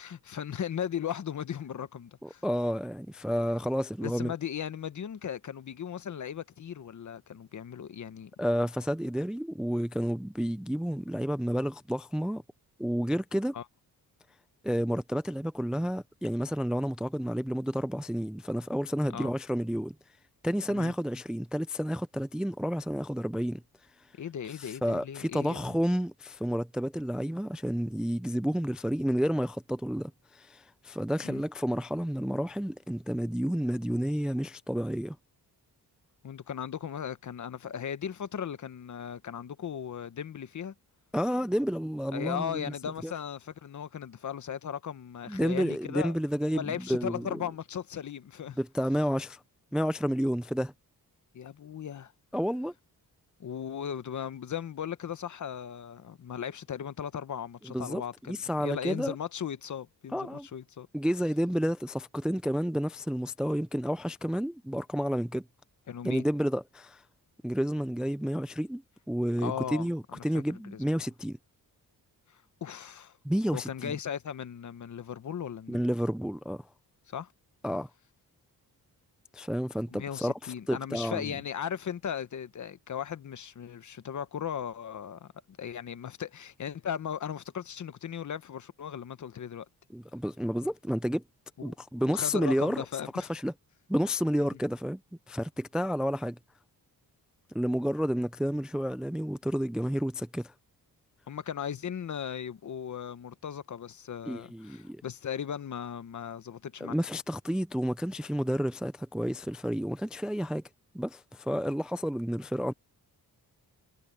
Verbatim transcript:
فالنادي لوحده مديون بالرقم ده. اه يعني فخلاص اللي هو بس من مدي يعني مديون ك... كانوا بيجيبوا مثلا لعيبة كتير ولا كانوا بيعملوا إيه؟ يعني آه فساد إداري، وكانوا بيجيبوا لعيبة بمبالغ ضخمة. وغير كده اه آه مرتبات اللعيبة كلها، يعني مثلا لو أنا متعاقد مع لعيب لمدة أربع سنين، فأنا في أول سنة هديله اه عشرة مليون، تاني سنة امم هياخد عشرين، تالت سنة هياخد تلاتين، رابع سنة هياخد أربعين. ايه ده ايه ده ايه ده ليه ففي ايه؟ تضخم في مرتبات اللعيبة عشان يجذبوهم للفريق من غير ما يخططوا لده. فده امم خلاك في مرحلة من المراحل انت مديون مديونية مش طبيعية. وانتوا كان عندكم كان انا ف... هي دي الفترة اللي كان كان عندكم ديمبلي فيها؟ اه ديمبلي الله اي الله اه يعني ده يمسيه مثلا بالخير. انا فاكر ان هو كان الدفاع له ساعتها رقم خيالي ديمبلي كده. ديمبلي ده ما جايب لعبش ثلاث اربع ماتشات سليم ف... بتاع مية وعشرة مية وعشرة مليون في ده. يا ابويا. اه والله. وتبقى زي ما بقول لك كده صح، آه، ما لعبش تقريبا ثلاث اربع ماتشات على بعض، بالظبط كان قيس على يلا ينزل كده. ماتش ويتصاب اه ينزل آه. ماتش ويتصاب. جه زي ديمبلي ده صفقتين كمان بنفس المستوى، يمكن اوحش كمان بارقام اعلى من كده. كانوا يعني مين؟ ديمبلي ده جريزمان جايب مية وعشرين، اه وكوتينيو انا كوتينيو فاكر جيب جريزمان. مية وستين. اوف. هو كان جاي مية وستين ساعتها من من ليفربول ولا من منين؟ ليفربول اه. صح. اه فاهم، فانت بصرفت مية وستين انا مش فا... بتاع. يعني عارف انت ت- ت- كواحد مش مش متابع كوره، آه، يعني ما مفت... يعني انت ما... انا ما افتكرتش ان كوتينيو لعب في برشلونه غير لما انت قلت لي دلوقتي. ب- ما بالظبط، ما انت جبت و... بنص وخد الرقم ده، مليار فاهم؟ صفقات فاشلة، بنص مليار كده فاهم، فرتكتها على ولا حاجة، لمجرد انك تعمل شو اعلامي وترضي الجماهير وتسكتها. هم كانوا عايزين آه، يبقوا آه، مرتزقة بس آه، ي- بس تقريبا ما ما ظبطتش ما معاهم. فيش تخطيط، وما كانش في مدرب ساعتها كويس في الفريق، وما كانش في اي حاجة، بس فاللي حصل ان الفرقة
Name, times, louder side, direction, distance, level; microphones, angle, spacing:
voice 1, 0.0-2.4 4.0-8.3 13.5-13.6 19.1-19.3 20.7-20.9 24.2-25.8 31.2-31.4 36.2-40.7 42.1-46.1 46.5-48.6 51.3-52.1 53.4-60.9 65.9-66.2 69.4-69.9 70.1-70.2 70.5-71.0 72.6-73.1 73.5-75.8 77.1-77.3 79.9-85.3 85.6-89.7 91.6-91.8 92.0-93.3 101.3-106.9, left 8 dB, 50° left, 0.9 m, -37 dB
voice 2, 2.2-4.3 8.4-12.4 12.8-13.5 14.6-19.9 20.4-23.6 24.6-35.2 41.1-42.7 43.0-43.1 45.3-47.4 48.6-49.4 49.7-50.7 52.3-52.7 57.6-59.1 60.1-60.5 60.9-65.4 66.0-67.0 67.4-68.8 69.1-71.4 73.2-74.0 75.7-76.7 77.6-77.9 79.3-81.4 89.9-91.2 91.6-92.8 93.3-93.5 93.9-95.0 95.3-96.4 97.5-100.5 104.3-105.0 106.8-110.6 110.9-112.7, equal, ahead, 0.4 m, -30 dB
wide cardioid pair, 160°, 38 cm